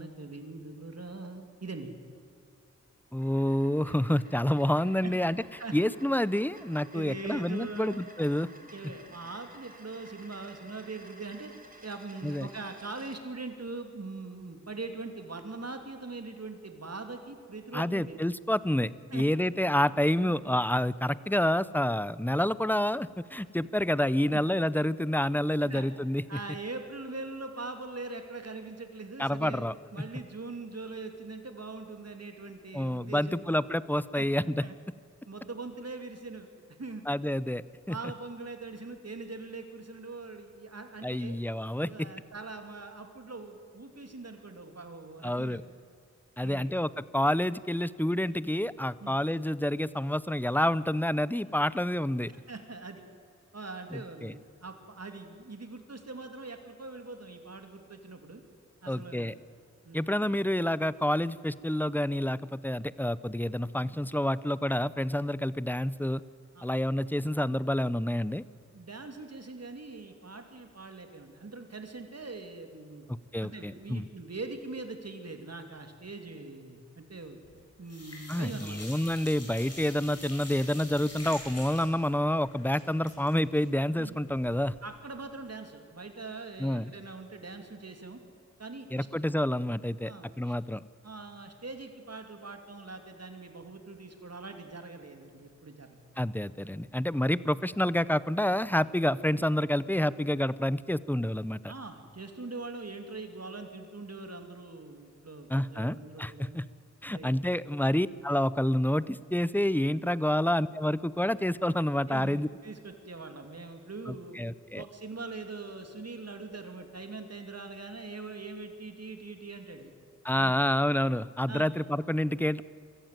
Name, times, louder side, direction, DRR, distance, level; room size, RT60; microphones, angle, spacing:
voice 1, 0.0-1.9 5.0-5.1 5.6-5.7 6.9-8.1 8.7-11.5 11.8-18.2 19.1-19.2 20.2-20.3 25.6-25.9 26.3-33.6 34.1-34.7 35.3-36.5 36.8-37.0 37.9-41.4 41.8-45.6 46.4-46.7 49.0-49.1 52.3-53.0 53.5-58.4 58.8-59.4 59.8-60.3 66.5-66.7 68.7-73.1 73.4-77.4 77.8-78.8 84.0-84.2 84.8-88.2 88.6-89.1 90.0-90.5 91.0-96.0 97.2-97.3 101.7-106.6 107.1-107.3 112.1-114.4 114.7-119.9 120.4-120.5 121.5-121.7, right 3 dB, 60° right, 6 dB, 2.7 m, -42 dB
voice 2, 3.1-5.4 5.7-8.5 8.8-8.9 12.2-12.5 17.7-26.4 29.2-29.7 32.7-34.7 37.1-37.9 41.0-42.1 45.2-45.6 46.4-52.3 53.9-54.3 58.9-59.3 59.9-66.2 66.6-68.4 73.1-74.1 78.3-84.7 86.6-86.9 88.9-90.1 90.4-90.8 96.2-101.6 105.5-106.7 107.0-112.5 114.1-114.8 120.2-122.6, left 1 dB, 5° left, 18 dB, 0.7 m, -28 dB
sound 1, 3.1-13.2, right 1 dB, 30° right, 3.4 m, -54 dB
sound 2, 77.2-77.6 77.9-84.7 85.1-85.2 85.5-85.6, left 1 dB, 55° left, 6.7 m, -46 dB
23.0 x 14.5 x 9.0 m, 2.4 s
cardioid pair, 45°, 29 cm